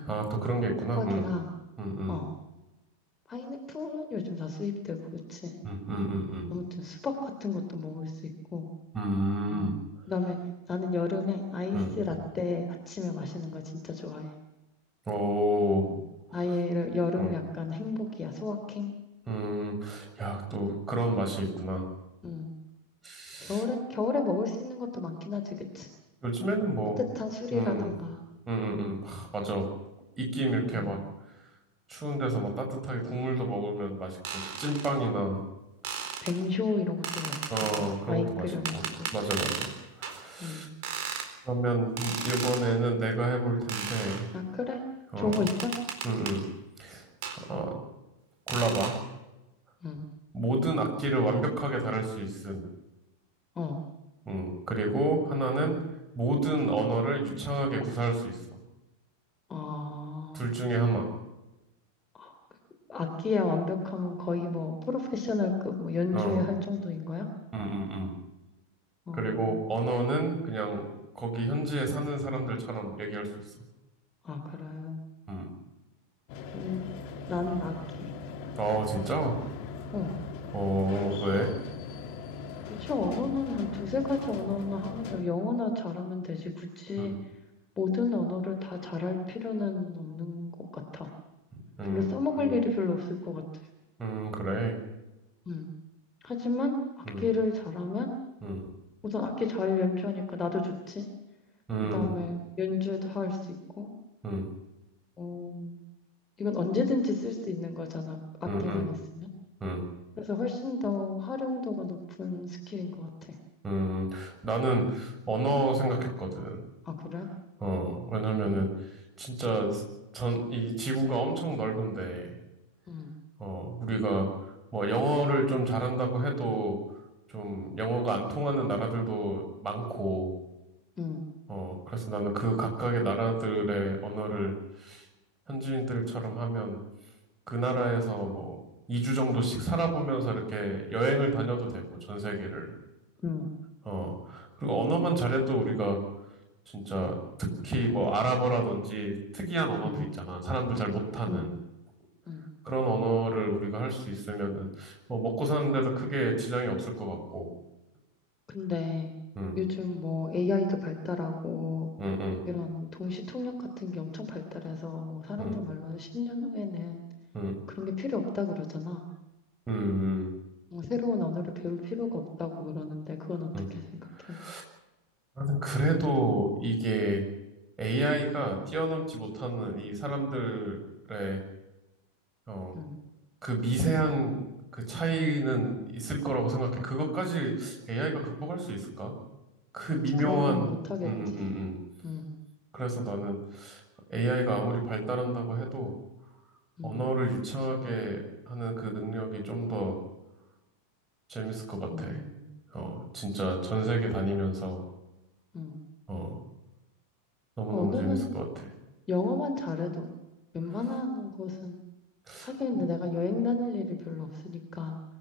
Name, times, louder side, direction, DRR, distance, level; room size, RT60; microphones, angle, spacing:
voice 1, 0.0-1.3 1.8-2.2 5.6-6.5 8.9-9.7 11.7-11.9 15.1-15.9 17.2-17.3 19.3-21.9 23.0-23.6 26.2-27.0 27.5-27.9 28.5-29.7 30.2-31.0 31.9-35.4 37.5-38.5 38.7-38.8 39.1-39.7 40.0-40.7 41.4-44.3 45.1-45.4 46.0-46.5 46.8-47.1 47.5-47.8 48.5-49.0 50.3-52.7 54.3-55.8 56.2-58.6 60.3-61.1 66.1-66.4 67.5-68.1 69.1-70.9 71.1-73.3 75.3-75.5 78.6-79.4 80.5-81.5 87.0-87.1 91.8-92.0 92.3-92.5 94.0-94.8 97.1-97.2 98.4-98.6 101.7-102.1 104.2-104.5 108.5-108.8 109.6-109.8 113.6-116.6 117.6-118.9 119.2-119.8 120.1-122.3 123.4-124.3 124.7-126.8 127.3-130.3 131.5-134.5 134.8-135.0 135.5-136.8 137.5-138.6 138.9-142.7 143.8-146.0 146.7-151.5 152.6-157.5 159.4-159.6 162.0-162.4 165.4-165.5 167.3-167.6 169.7-170.3 173.5-173.7 174.2-174.6 175.4-177.2 177.8-180.8 181.1-181.4 182.5-182.7 183.4-184.4 184.7-189.1 189.7-190.7 191.0-191.8 192.7-193.8 194.1-195.9 196.8-200.0 201.3-202.2 202.7-204.8 206.1-206.4 207.6-208.7 212.3-212.5, right 2 dB, 15° right, 2 dB, 7.3 m, -30 dB
voice 2, 1.0-1.5 2.1-2.3 3.3-5.5 6.5-8.2 8.5-8.7 9.5-9.8 10.1-10.4 10.7-14.3 15.9-16.0 16.3-18.9 20.5-20.6 22.2-22.5 23.4-25.9 27.1-28.2 30.7-30.9 36.2-39.1 40.4-40.7 44.3-44.8 45.2-45.7 49.8-50.0 53.5-53.8 59.5-60.4 62.1-62.3 62.9-67.3 69.1-69.6 74.2-75.0 76.5-76.9 77.2-78.1 79.9-80.1 82.8-87.1 87.8-91.1 91.8-93.4 95.5-95.7 96.2-98.1 99.0-101.1 101.9-103.9 105.2-105.8 106.4-109.3 110.2-113.3 116.8-117.3 118.5-118.6 122.9-123.1 131.0-131.2 143.2-143.5 149.8-150.1 151.3-151.5 152.3-152.5 158.5-159.1 159.6-161.9 162.5-167.0 167.7-169.0 170.7-174.0 174.3-174.4 182.7-183.0 189.9-191.1 191.4-191.5 192.0-192.4 196.8-197.0 201.9-202.5 205.5-205.8 207.7-208.2 209.1-210.1 210.5-211.8 212.4-215.0, left 3 dB, 20° left, 5 dB, 3.1 m, -32 dB
sound 1, 34.2-34.9 35.8-36.3 37.0-37.8 38.6-39.7 40.0-40.2 40.8-41.3 42.0-42.6 43.7-44.2 45.3-46.4 47.2-47.4 48.5-49.0, right 7 dB, 50° right, 4.3 m, -35 dB
sound 2, 76.3-85.2, left 5 dB, 45° left, 1.8 m, -40 dB
25.5 x 16.5 x 7.5 m, 0.97 s
figure-of-eight pair, 90°, 0 cm